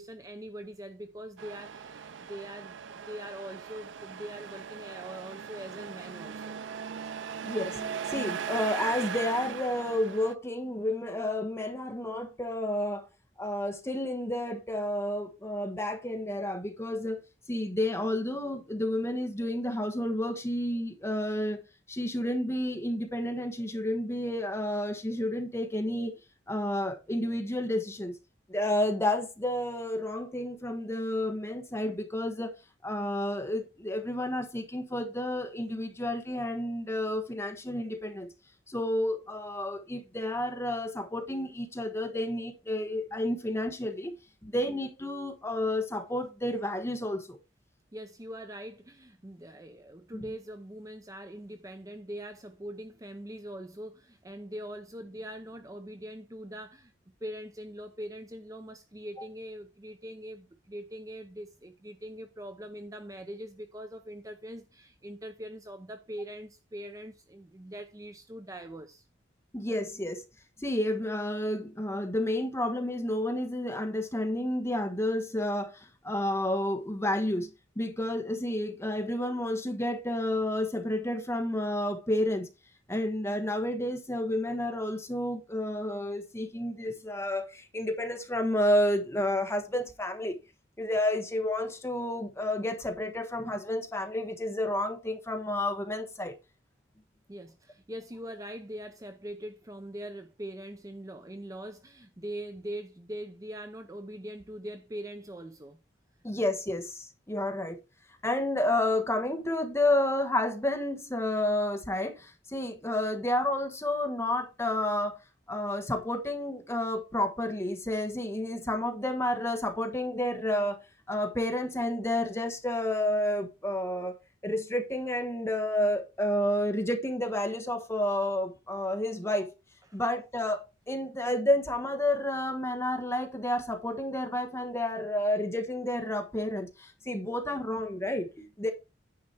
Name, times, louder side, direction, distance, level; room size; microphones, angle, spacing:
voice 1, 0.0-6.6 47.9-69.0 97.3-105.8 129.9-130.0, right 1 dB, 20° right, 0.7 m, -42 dB
Truck, 1.4-10.3, right 7 dB, 75° right, 0.4 m, -38 dB
voice 2, 7.4-13.1 13.4-17.2 17.5-21.6 21.9-26.1 26.5-28.1 28.5-32.5 32.8-38.3 38.7-44.1 44.4-47.4 50.1-50.3 69.5-70.2 70.6-77.5 77.8-82.5 82.9-90.4 90.8-96.3 106.2-107.8 108.2-115.2 115.5-120.8 121.1-124.1 124.4-129.5 129.9-138.7, left 1 dB, 15° left, 1.4 m, -30 dB
9.7 x 5.0 x 4.4 m
head